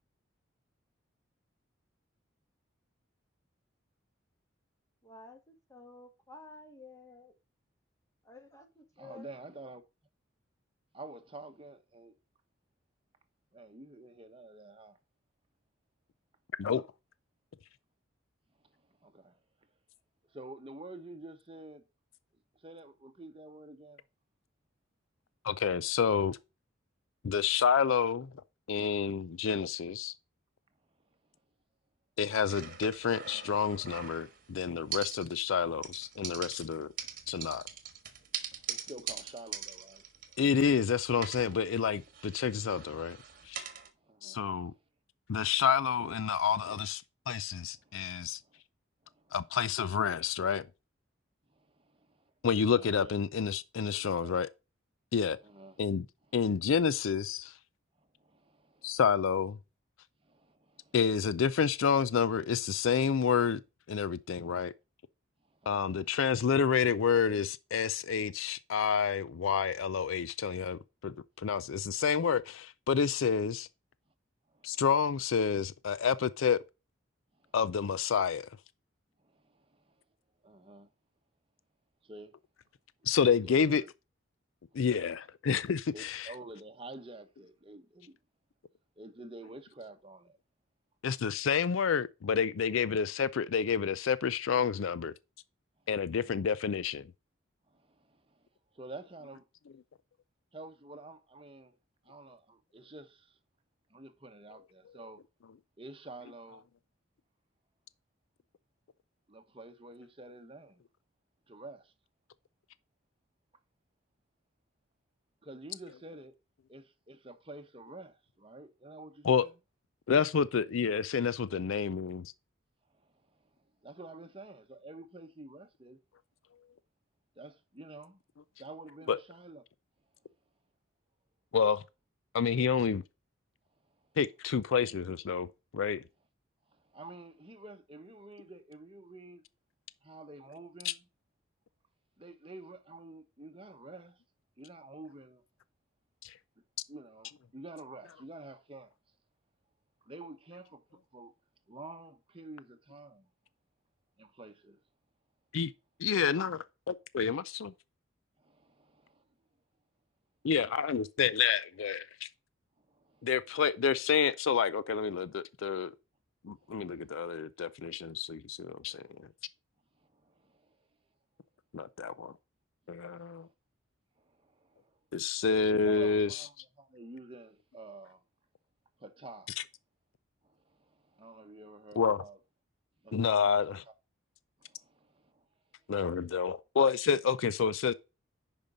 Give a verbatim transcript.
Why is it so quiet? Are you about to Oh damn! I thought I, I was talking and man, you didn't hear none of that, huh? Nope. Okay. So the word you just said, say that. Repeat that word again. Okay, so the Shiloh in Genesis, it has a different Strong's number than the rest of the Shilohs in the rest of the Tanakh. It's still called Shiloh, though, right? It is. That's what I'm saying. But it like, but check this out though, right? Mm-hmm. So the Shiloh in the, all the other s- places is a place of rest, right? When you look it up in in the in the Strong's, right? Yeah. Mm-hmm. In in Genesis, Shiloh is a different Strong's number. It's the same word and everything, right? Um, the transliterated word is S H I Y L O H, telling you how to pr- pronounce it. It's the same word, but it says, Strong says, an epithet of the Messiah. Uh-huh. See? So they gave it, yeah. They stole it. They hijacked it. They, they, they did their witchcraft on it. It's the same word, but they, they gave it a separate, they gave it a separate Strong's number and a different definition. So that kind of helps what I'm, I mean, I don't know. It's just, I'm just putting it out there. So is Shiloh the place where he set his name to rest? Because you just said it, it's it's a place of rest, right? Isn't that what you well, said? That's what the, yeah, it's saying that's what the name means. That's what I've been saying. So every place he rested, that's, you know, that would have been but, a Shiloh. Well, I mean, he only picked two places or so, right? I mean, he rest, if you read the, if you read how they moving, they they I mean, you gotta rest. You're not moving. You know, you gotta rest. You gotta have camps. They would camp for, for long periods of time in places. Yeah, no. Wait, am I still? Yeah, I understand that, but they're play. They're saying so. Like, okay, let me look the the. Let me look at the other definitions so you can see what I'm saying. Not that one. Uh, it says. They're using uh, patah. I don't know if you ever heard well, about. Nah, never heard that one. Well, it says okay. So it says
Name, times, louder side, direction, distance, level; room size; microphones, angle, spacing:
voice 1, 5.0-7.3 8.2-9.3, left 2 dB, 15° left, 1.7 m, -52 dB
voice 2, 9.0-9.8 10.9-12.1 13.5-15.0 19.0-19.3 20.3-21.8 22.6-24.0 38.7-40.0 44.1-44.4 51.5-52.2 52.7-53.1 53.9-54.4 55.4-55.8 58.3-58.9 60.2-60.9 65.6-66.0 74.6-74.8 79.5-79.6 80.4-80.9 82.0-82.3 83.2-83.9 85.9-88.2 89.0-90.4 96.2-96.4 98.8-99.4 100.5-101.7 102.1-103.3 103.9-105.2 105.8-106.6 109.3-110.8 111.5-111.9 115.4-116.3 116.7-119.5 123.8-126.0 127.4-128.2 128.6-129.6 136.9-139.4 140.0-141.0 142.2-144.2 144.6-145.4 146.9-148.9 150.1-151.3 151.7-153.3 154.2-154.8 158.4-159.2 163.1-163.2 166.7-166.8 170.4-170.5 173.1-173.3 174.7-174.8 175.7-178.2 179.0-179.5 181.1-182.4 183.0-183.6 184.6-185.3, right 2 dB, 25° right, 1.0 m, -49 dB
voice 3, 25.4-26.4 27.2-28.3 28.7-30.1 32.2-36.9 37.3-37.6 40.4-43.2 43.5-43.6 44.2-44.7 45.3-48.4 49.3-50.7 52.4-54.5 55.1-55.4 55.8-56.1 56.3-57.5 58.8-59.6 60.9-63.6 63.9-64.7 65.7-73.7 74.6-76.6 77.5-78.5 83.1-83.8 84.7-86.3 91.0-95.1 95.9-97.0 119.2-119.5 120.1-122.3 129.1-129.2 131.5-131.8 132.3-133.0 134.2-135.5 135.7-136.0 140.8-140.9 146.2-146.3 155.5-155.7 156.0-157.7 160.4-162.3 163.2-165.9 166.4-169.0 171.7-172.3 172.9-173.5 175.1-176.5 182.0-182.2 183.1-183.8 185.9-187.9, left 6 dB, 80° left, 0.4 m, -29 dB
sound 1, 32.5-34.5 34.9-35.6 35.8-40.8 41.1-43.9, right 9 dB, 45° right, 1.4 m, -42 dB
10.5 x 5.3 x 3.9 m
head